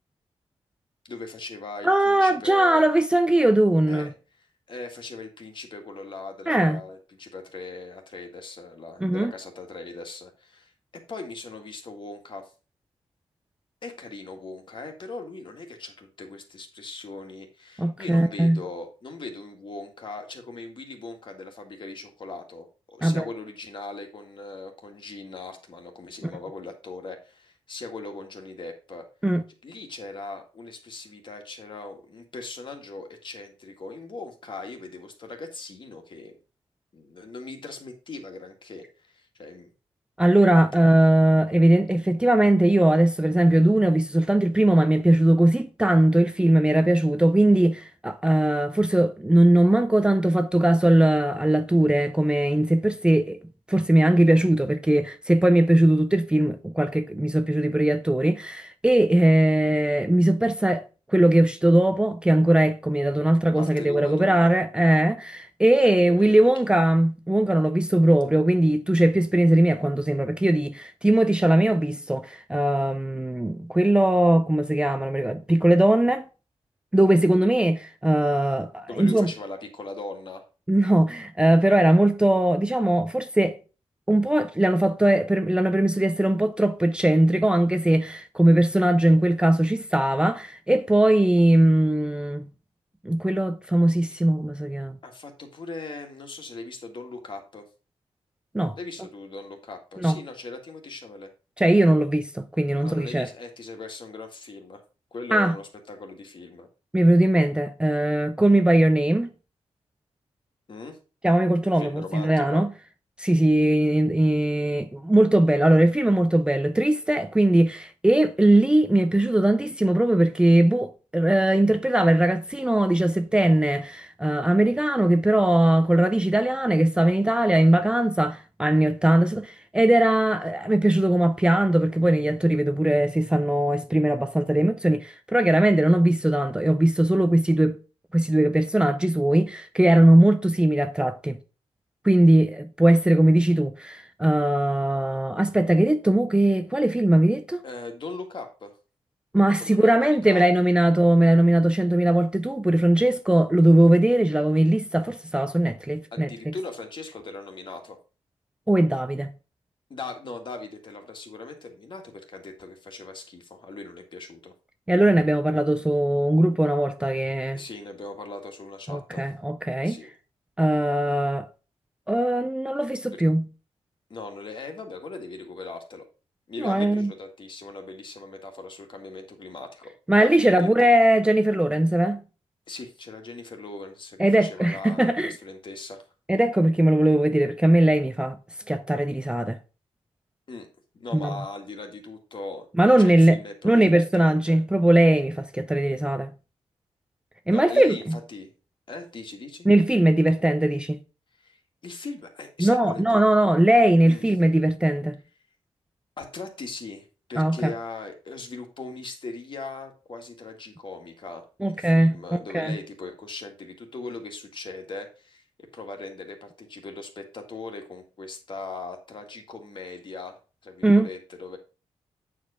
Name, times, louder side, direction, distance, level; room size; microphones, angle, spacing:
voice 1, 1.0-2.9 3.9-12.5 13.8-29.0 29.6-36.4 36.9-39.7 63.6-64.5 65.8-66.8 78.9-80.4 95.0-97.6 98.8-101.3 102.8-104.8 105.1-106.7 110.7-111.0 111.8-112.6 147.6-148.7 149.4-150.7 156.1-158.0 159.9-164.5 167.5-169.2 169.8-170.1 173.1-173.2 174.1-176.1 176.5-180.9 182.7-186.0 190.5-190.7 190.9-192.7 193.0-194.6 197.5-198.5 198.9-199.7 201.4-203.3 204.1-204.2 206.2-211.5 211.8-215.5 215.7-221.6, left 3 dB, 45° left, 2.0 m, -39 dB
voice 2, 1.8-4.1 6.5-6.8 9.0-9.3 17.8-18.6 23.0-23.3 26.2-26.3 29.2-29.4 40.2-53.4 53.7-60.8 61.1-76.2 76.9-79.3 80.7-83.6 84.1-92.5 93.0-95.0 98.5-98.7 100.0-100.2 101.6-103.3 105.3-105.6 106.9-109.3 111.2-112.7 113.2-137.8 138.1-141.4 142.0-147.6 149.3-156.5 158.7-159.3 164.9-167.6 168.9-170.0 170.6-171.5 172.1-173.5 176.6-177.1 180.1-182.2 184.2-185.3 186.3-188.4 188.7-189.6 191.1-191.3 192.8-196.3 197.5-198.2 199.7-201.0 202.6-205.2 207.4-207.7 211.6-212.8 220.8-221.1, right 1 dB, 10° right, 0.5 m, -20 dB
8.4 x 5.1 x 5.0 m
wide cardioid pair, 115°, 11 cm